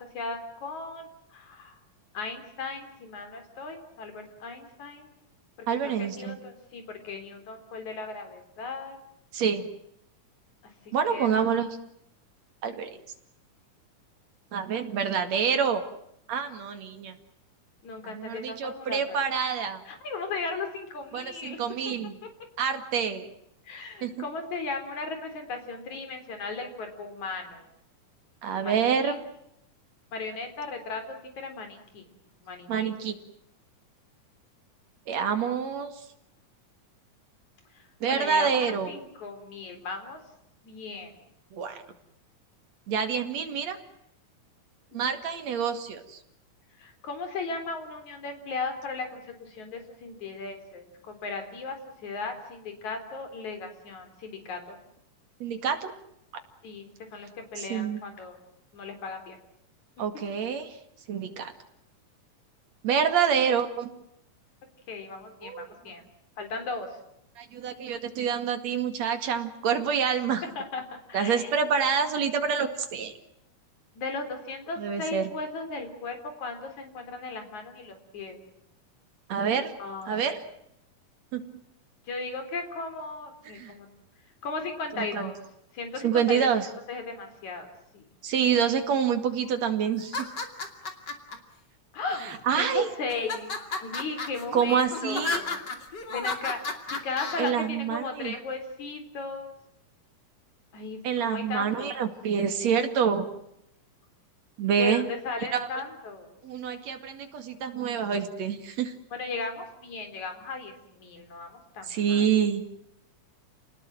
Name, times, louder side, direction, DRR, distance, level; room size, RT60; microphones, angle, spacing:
voice 1, 0.1-1.8 2.1-5.1 5.7-9.0 10.6-11.3 17.8-19.2 19.9-21.6 23.7-27.7 28.6-29.2 30.1-32.1 32.4-33.0 37.8-40.2 40.6-41.2 44.9-45.0 46.8-54.8 56.6-58.4 58.7-59.4 64.9-66.0 66.4-67.0 70.6-70.8 71.1-71.5 74.0-78.4 79.8-80.2 82.1-83.9 84.4-85.4 85.7-86.5 86.9-88.1 91.9-92.2 92.5-95.6 96.1-96.6 96.9-99.6 100.7-102.0 104.8-106.4 109.1-112.2, left 4 dB, 60° left, 6 dB, 5.3 m, -36 dB
voice 2, 5.7-6.4 9.3-9.6 10.9-11.7 12.6-13.0 14.5-15.8 16.3-17.1 18.0-19.8 21.1-22.2 22.6-23.3 24.0-24.1 28.4-29.2 32.7-33.1 35.1-36.0 38.0-38.9 41.5-41.8 42.9-43.8 44.9-46.2 55.4-55.9 57.6-58.0 60.0-60.8 61.1-61.5 62.8-64.0 65.4-65.7 67.4-70.4 71.1-73.1 74.8-75.3 79.3-79.7 80.1-80.4 81.3-81.5 83.5-83.7 84.9-85.3 86.0-86.7 88.2-90.3 92.2-92.9 94.5-95.4 97.4-98.3 101.0-103.3 104.6-105.1 105.5-105.7 106.4-108.9 111.9-112.6, right 7 dB, 55° right, 7 dB, 3.2 m, -27 dB
sound 1, 90.0-91.4 92.1-92.6 93.1-97.5, left 3 dB, 35° left, 3.0 m, -33 dB
29.5 x 20.0 x 7.6 m, 0.78 s
omnidirectional pair, 3.8 m